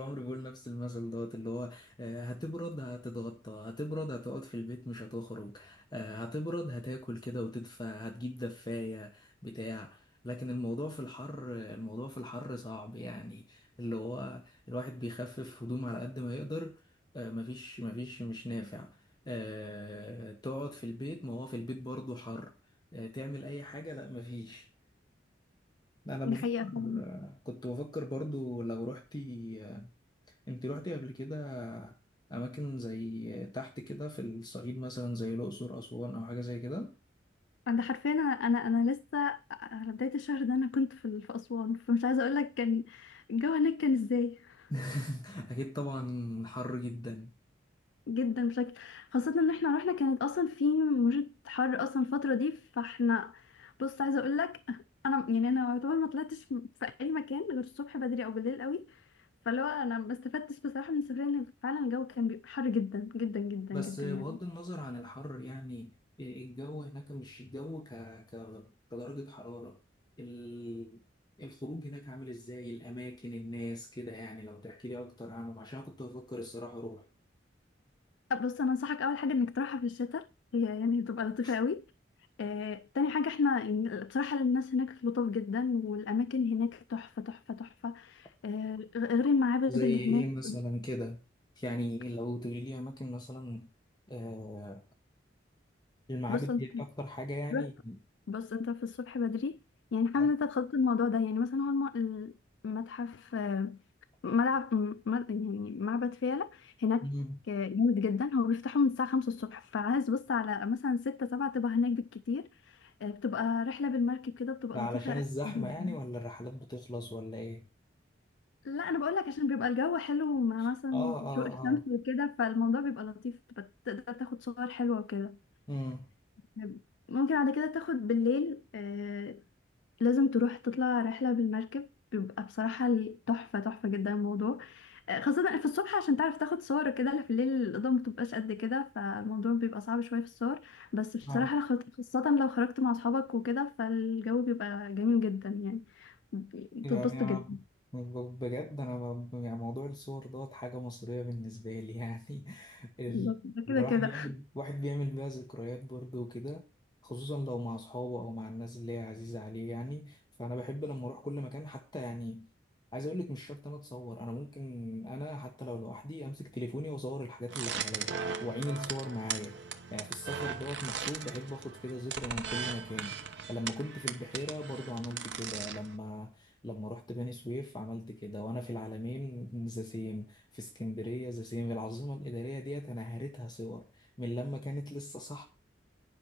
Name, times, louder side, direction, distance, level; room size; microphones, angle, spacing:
voice 1, 0.0-22.5 22.9-24.7 26.0-29.9 30.3-32.0 32.3-36.9 44.7-47.3 63.7-65.9 66.2-69.8 70.2-71.0 71.4-77.1 81.4-81.5 89.7-91.2 91.6-93.7 94.1-94.9 96.1-98.0 100.2-100.3 107.0-107.4 114.7-117.7 120.6-121.8 125.7-126.1 141.3-141.5 146.8-147.5 147.9-153.3 153.7-156.7 157.0-162.5 162.9-168.1 168.4-169.6 169.9-185.4, left 1 dB, 20° left, 0.9 m, -39 dB
voice 2, 26.2-27.0 37.7-44.7 48.1-59.0 59.5-64.2 78.3-80.3 80.5-81.8 82.4-90.6 96.3-96.8 97.5-97.7 98.3-99.6 99.9-102.3 102.6-103.8 104.2-107.1 107.5-116.0 118.6-125.4 126.6-126.8 127.1-129.4 130.0-147.6 153.1-154.3, left 5 dB, 80° left, 0.4 m, -31 dB
sound 1, 167.5-176.0, right 6 dB, 65° right, 1.0 m, -39 dB
10.5 x 5.3 x 6.7 m
head